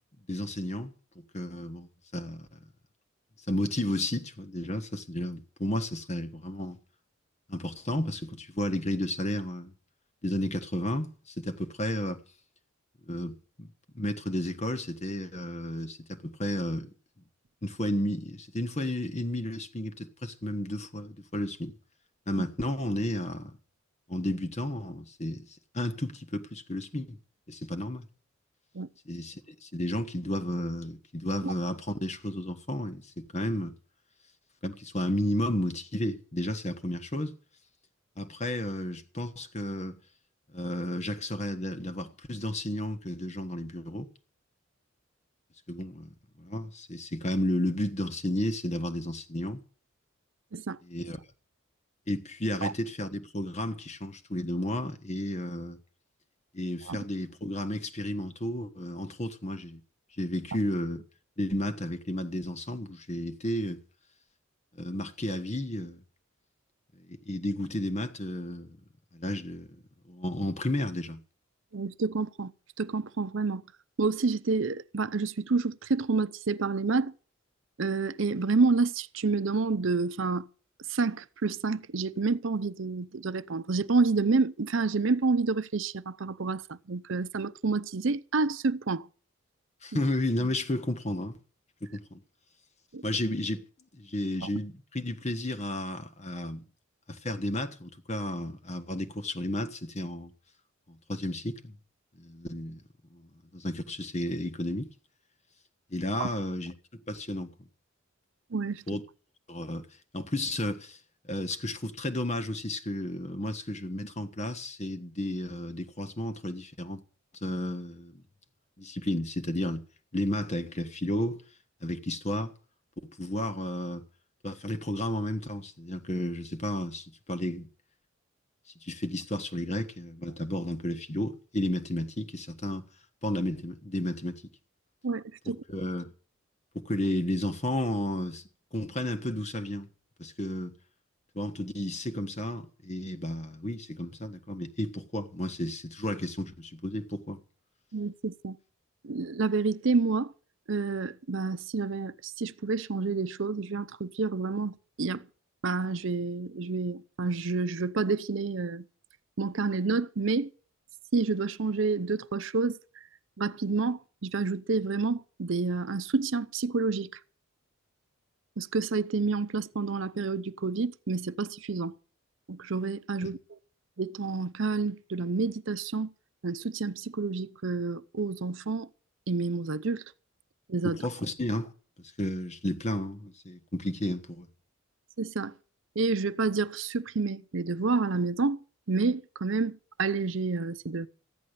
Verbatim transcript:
des enseignants. Donc, euh, bon, ça, ça motive aussi, tu vois, déjà. Ça, c'est déjà, pour moi, ça serait vraiment important parce que quand tu vois les grilles de salaire euh, des années quatre-vingts, c'était à peu près, euh, euh, maître des écoles, c'était euh, c'était à peu près euh, une fois et demie, c'était une fois et demie le SMIC et peut-être presque même deux fois, deux fois le SMIC. Là, maintenant, on est à- en débutant, c'est c'est un tout petit peu plus que le SMIC et c'est pas normal. C'est c'est- c'est des gens qui doivent, euh, qui doivent apprendre des choses aux enfants et c'est quand même, faut quand même qu'ils soient un minimum motivés. Déjà, c'est la première chose. Après, euh, je pense que euh, j'axerais d'a- d'avoir plus d'enseignants que de gens dans les bureaux. Parce que bon, euh, voilà, c'est c'est quand même le, le but d'enseigner, c'est d'avoir des enseignants. C'est ça. Et, euh, et puis arrêter de faire des programmes qui changent tous les deux mois et, euh, et faire des programmes expérimentaux. Euh, entre autres, moi, j'ai j'ai vécu euh, les maths avec les maths des ensembles où j'ai été euh, marqué à vie euh, et, et dégoûté des maths euh, à l'âge de, en, en primaire déjà. Ouais, je te comprends, je te comprends vraiment. Moi aussi, j'étais, enfin, je suis toujours très traumatisée par les maths. Euh, et vraiment, là, si tu me demandes de, enfin, cinq plus cinq, j'ai même pas envie de, de- de répondre. J'ai pas envie de même, enfin, j'ai même pas envie de réfléchir hein, par rapport à ça. Donc, euh, ça m'a traumatisée à ce point. Oui, non, mais je peux comprendre, hein. Je peux comprendre. Moi, j'ai j'ai- j'ai- j'ai eu pris du plaisir à, à- à faire des maths, en tout cas à avoir des cours sur les maths. C'était en, en troisième cycle, euh, dans un cursus é- économique. Et là, euh, j'ai des trucs passionnants, quoi. Ouais, je te- Pour- pour, euh, et en plus, euh, euh, ce que je trouve très dommage aussi, ce que, euh, moi, ce que je mettrais en place, c'est des, euh, des croisements entre les différentes euh, disciplines, c'est-à-dire les maths avec la philo, avec l'histoire, pour pouvoir euh, tu vois, faire les programmes en même temps. C'est-à-dire que, je sais pas, si tu parlais, si tu fais de l'histoire sur les Grecs, tu abordes un peu la philo et les mathématiques et certains pans de la mathé- des mathématiques ouais, je te- pour que, pour que les, les enfants euh, comprennent un peu d'où ça vient. Parce que, tu vois, on te dit c'est comme ça, et bah oui, c'est comme ça, d'accord, mais et pourquoi? Moi, c'est c'est toujours la question que je me suis posée, pourquoi? ouais, c'est ça. La vérité, moi, euh, bah, si j'avais, si je pouvais changer les choses, je vais introduire vraiment. Il y a, bah, je vais, je vais, enfin, je, je veux pas défiler euh, mon carnet de notes, mais si je dois changer deux, trois choses rapidement, je vais ajouter vraiment des, euh, un soutien psychologique. Parce que ça a été mis en place pendant la période du Covid, mais c'est pas suffisant. Donc j'aurais ajouté des temps calmes, de la méditation, un soutien psychologique euh, aux enfants et même aux adultes. Les Aux adultes, profs aussi, hein, parce que je les plains, hein, c'est compliqué hein, pour eux. c'est ça. Et je vais pas dire supprimer les devoirs à la maison, mais quand même alléger euh, ces devoirs.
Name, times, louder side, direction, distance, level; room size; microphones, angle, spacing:
voice 1, 0.3-2.7 3.5-6.8 7.5-9.7 10.2-12.2 13.1-13.7 13.9-16.9 17.6-21.8 22.3-23.5 24.1-27.2 27.5-28.0 29.0-33.7 34.6-37.4 38.2-40.0 40.5-44.1 45.7-49.6 50.8-51.2 52.1-55.8 56.5-59.8 60.2-61.0 61.4-63.8 64.7-66.0 67.0-68.8 69.1-69.7 70.0-71.2 89.8-91.4 91.8-92.2 93.0-93.7 93.9-96.6 97.1-100.3 100.9-101.8 102.2-102.8 103.1-104.9 105.9-106.7 107.1-107.5 108.9-109.0 109.5-109.9 110.1-111.0 111.2-117.0 117.4-118.2 118.8-119.8 120.1-121.4 121.8-122.5 123.0-124.0 124.4-127.7 128.8-132.8 133.2-134.4 135.7-136.1 136.7-138.4 138.7-139.9 140.2-140.7 141.3-147.4 173.2-173.3 180.8-181.7 182.0-184.5, left 1 dB, 35° left, 1.4 m, -32 dB
voice 2, 71.7-72.5 72.8-73.6 74.0-77.1 77.8-80.5 80.9-89.1 89.9-90.0 92.9-93.0 106.2-106.3 108.5-108.8 135.0-135.6 147.9-148.6 149.0-150.3 150.7-155.2 155.6-158.8 159.4-160.5 161.1-162.8 163.4-167.1 168.6-171.9 172.5-173.4 174.0-176.1 176.4-178.9 179.3-180.0 180.7-181.0 185.2-185.5 186.0-188.6 188.9-191.1, right 4 dB, 70° right, 0.7 m, -29 dB
15.0 x 10.0 x 6.7 m
head